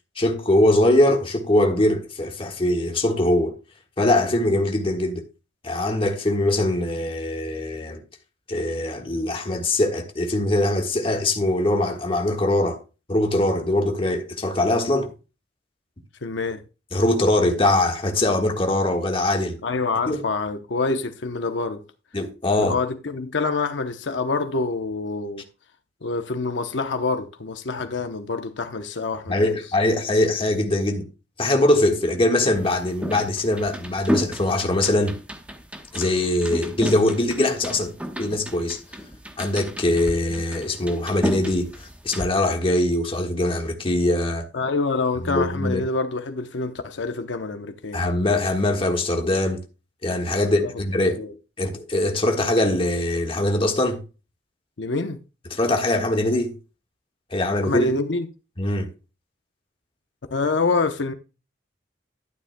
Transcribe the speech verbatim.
شك هو صغير وشك هو كبير في, في, في صورته هو. فلا فيلم جميل جدا جدا. عندك فيلم مثلا آه، آه، لأحمد السقا، فيلم تاني لأحمد السقا اسمه اللي هو مع مع أمير كرارة، هروب اضطراري، ده برضه رايق، اتفرجت عليه أصلا. فيلم ايه؟ هروب اضطراري بتاع أحمد السقا وأمير كرارة وغادة عادل. ايوه عارفه، عارف. كويس الفيلم ده برضه. هو اه ده بيتكلم عن احمد السقا برضه. وفيلم المصلحة برضه، مصلحة جامد برضه بتاع احمد السقا واحمد حقيقي عز. حقيقي حقيقي حقيقي جدا جدا. في حاجه برضه في, في الاجيال مثلا بعد بعد السينما، بعد مثلا ألفين وعشرة مثلا، زي جلد، هو الجلد الجيل احمد اصلا في ناس كويس. عندك آه، اسمه محمد هنيدي، اسماعيليه رايح جاي، وصعيدي في الجامعه الامريكيه، ايوه لو كان محمد هنيدي برضه بحب الفيلم بتاع صعيدي في الجامعة الأمريكية. وهمام همام في امستردام. يعني الحاجات دي الحاجات دي رايقة. انت اتفرجت على حاجه ل- لمحمد هنيدي اصلا؟ لمين؟ اتفرجت على حاجه لمحمد هنيدي هي عمله محمد كده؟ هنيدي. امم. آه هو فيلم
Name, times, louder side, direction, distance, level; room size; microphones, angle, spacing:
voice 1, 0.2-3.5 4.0-5.2 5.6-8.0 8.5-12.8 13.1-15.1 16.9-19.6 20.1-20.2 22.1-22.8 29.3-31.1 31.4-35.2 35.9-38.8 39.4-44.4 45.2-45.8 47.9-49.6 50.0-51.2 51.6-54.0 55.5-56.5 57.3-57.9 58.6-58.9, left 1 dB, 30° left, 1.5 m, -22 dB
voice 2, 16.2-16.6 19.6-21.8 22.6-25.4 26.0-29.6 44.5-48.0 50.6-50.7 51.2-51.3 54.8-55.2 57.6-58.3 60.3-61.1, left 3 dB, 85° left, 0.8 m, -26 dB
sound 1, 32.6-42.3, equal, 10° right, 1.0 m, -32 dB
12.0 x 9.8 x 2.2 m
head